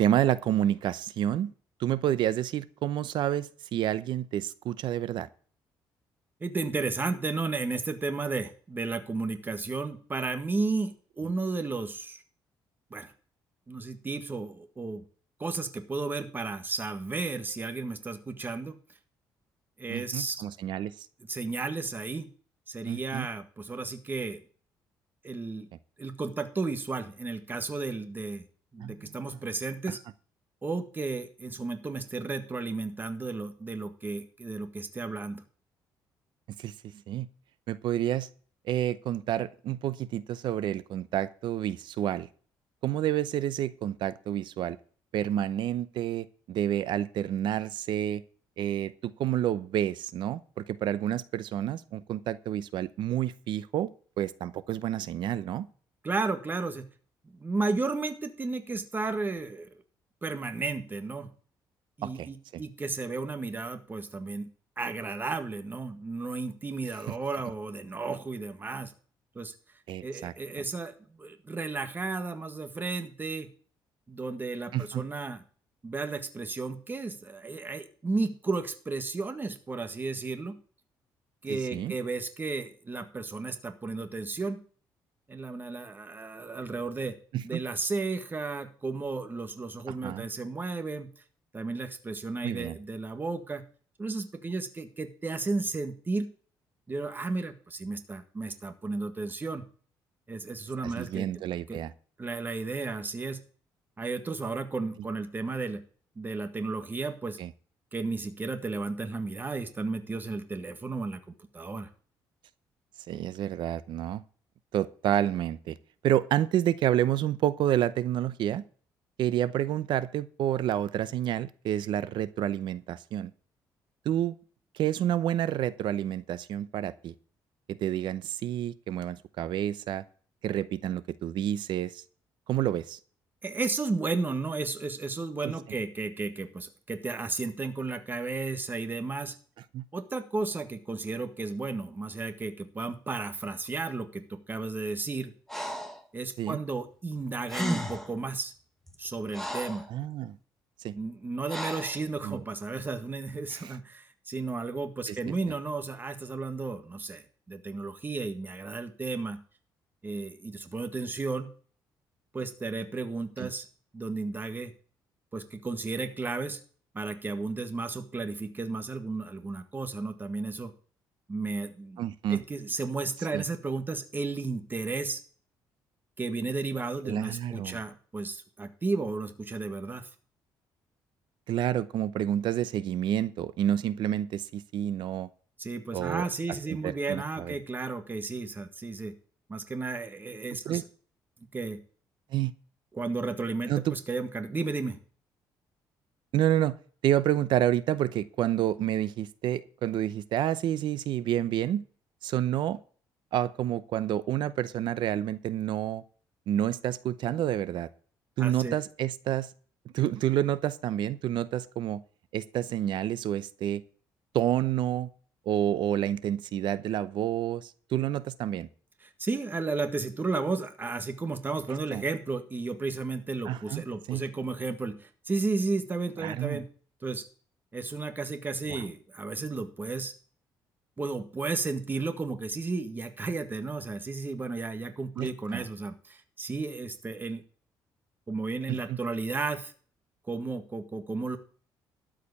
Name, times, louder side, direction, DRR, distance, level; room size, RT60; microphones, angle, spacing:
voice 1, 0.0-1.5 1.8-5.3 19.9-21.1 22.9-23.3 28.8-29.4 29.9-30.0 36.6-36.7 37.1-37.3 37.7-38.3 38.6-42.3 42.8-44.8 45.1-48.2 48.6-53.9 54.2-55.7 62.0-62.6 69.9-70.3 74.7-75.0 81.5-81.9 87.3-87.6 90.0-90.3 92.4-92.8 100.8-101.9 107.4-107.5 113.1-114.2 114.7-115.8 116.0-118.6 119.2-123.3 124.0-124.3 124.7-127.1 127.7-130.0 130.4-132.0 132.5-133.0 135.4-135.5 139.7-139.8 146.4-146.6 149.9-150.4 150.8-150.9 152.2-152.4 153.5-153.8 155.1-155.3 163.4-163.5 172.0-172.4 173.3-173.4 177.0-177.8 181.5-185.3 185.9-186.2 186.7-187.6 190.6-190.8 192.3-192.5 193.7-193.9 196.3-196.8 197.0-201.8 202.2-202.8 203.3-206.0 206.5-207.9 208.4-209.5 209.9-212.0 212.3-213.8 214.3-215.1 215.5-218.7 221.9-222.0 223.4-224.2 226.2-226.6 228.7-228.9 235.2-235.6 238.7-239.0, right 11 dB, 70° right, 16 dB, 0.7 m, -29 dB
voice 2, 6.4-12.2 12.9-13.1 13.7-15.0 15.4-18.8 19.8-20.4 21.3-22.3 22.7-24.4 25.2-25.7 26.0-28.4 28.7-30.0 30.6-35.4 56.0-56.8 57.3-59.7 60.2-61.3 62.0-64.5 64.8-68.9 69.3-69.5 70.0-73.5 74.1-75.4 75.8-80.6 81.4-84.6 85.3-87.1 87.4-91.1 91.5-93.6 94.0-96.3 96.9-99.6 100.3-101.3 101.7-101.8 102.2-103.4 104.0-105.8 106.2-107.4 107.9-111.9 133.4-139.3 139.9-145.3 146.1-148.5 149.0-149.8 150.9-159.4 160.0-161.5 162.3-163.6 163.9-164.7 165.3-166.6 166.9-170.7 171.3-172.0 172.3-175.2 176.2-180.1 185.6-189.1 189.5-190.8 191.5-191.8 192.9-195.0 208.4-208.8 219.2-226.6 227.0-227.2 227.7-230.1 231.0-237.4 238.3-239.7 240.3-241.4, right 3 dB, 25° right, 8 dB, 1.7 m, -33 dB
Breathing, 145.5-146.0 147.2-147.3 147.5-148.2 148.9-149.9 151.5-152.0, equal, 5° left, 1.7 m, -34 dB
12.5 x 5.0 x 8.3 m, 0.43 s
cardioid pair, 110°, 8 cm